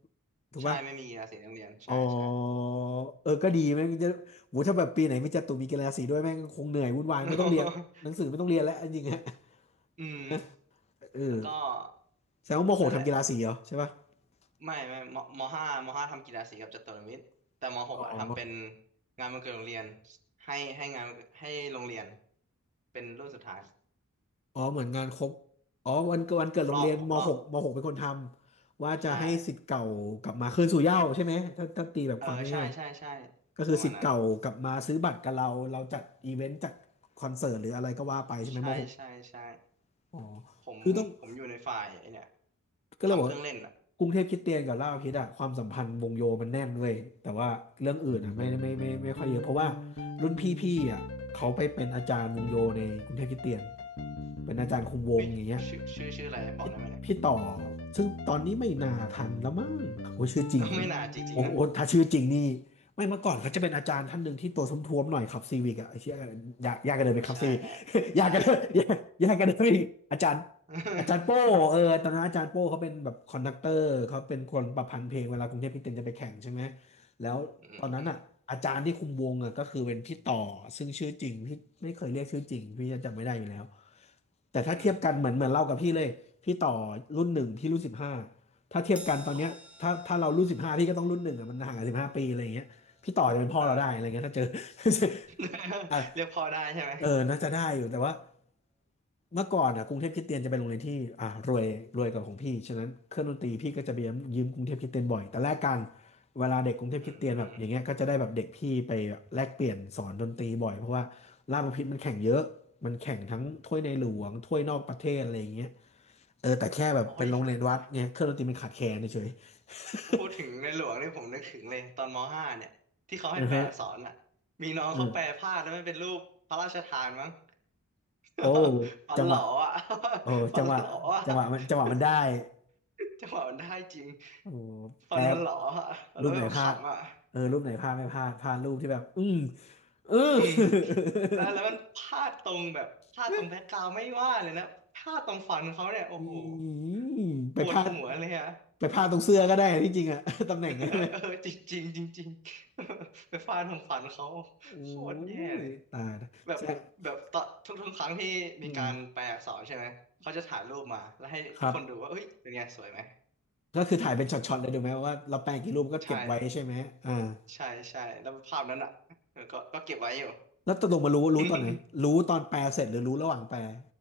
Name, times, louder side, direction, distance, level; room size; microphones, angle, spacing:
voice 1, 0.6-2.3 7.2-7.8 10.0-10.4 11.4-11.9 12.8-13.1 14.6-17.2 17.6-18.7 19.2-22.1 22.9-23.7 26.7-27.3 29.1-29.4 32.2-33.3 33.7-34.1 38.4-39.6 40.7-42.3 43.1-43.7 55.2-55.3 55.6-57.0 60.6-61.5 67.1-67.8 68.2-68.6 70.7-71.1 77.6-78.2 84.8-84.9 89.3-89.5 93.6-94.0 95.4-97.1 107.0-107.6 117.2-117.4 120.2-122.7 123.1-124.1 124.6-126.2 126.5-127.3 128.4-131.7 133.0-134.4 135.1-137.1 140.3-140.6 141.3-144.7 144.9-146.6 146.9-147.1 147.6-148.6 150.8-155.7 156.5-156.6 157.0-159.9 160.2-163.1 164.5-164.6 166.0-166.4 167.5-168.9 169.4-170.4 171.4-171.8, right 3 dB, 35° right, 2.1 m, -36 dB
voice 2, 1.9-7.7 8.0-9.4 10.3-10.5 11.1-11.5 12.5-14.0 18.0-18.3 24.5-25.4 25.9-28.3 28.8-32.7 33.6-36.8 37.2-38.9 40.1-40.4 40.8-41.1 43.0-43.4 44.0-49.9 50.2-51.1 51.3-53.7 54.5-55.6 57.0-60.9 61.3-62.6 63.0-70.5 71.1-76.8 77.2-83.7 84.5-86.2 86.5-88.3 88.7-92.7 93.0-95.3 95.9-96.1 97.0-98.3 99.3-106.0 106.4-112.6 112.8-115.7 116.4-120.4 123.4-123.7 124.9-125.1 128.4-128.9 129.2-129.4 130.3-131.0 131.3-132.5 134.5-135.4 136.2-136.8 137.3-139.8 140.1-141.5 143.3-143.4 146.2-148.0 148.8-151.1 154.7-156.8 158.6-158.9 161.6-161.8 163.7-167.4 170.7-173.8, left 3 dB, 30° left, 0.5 m, -30 dB
sound 1, 48.1-61.6, left 2 dB, 70° left, 1.1 m, -40 dB
Crash cymbal, 89.0-95.6 95.9-96.1 97.2-97.3, right 2 dB, 5° right, 3.2 m, -54 dB
29.5 x 12.0 x 2.9 m
head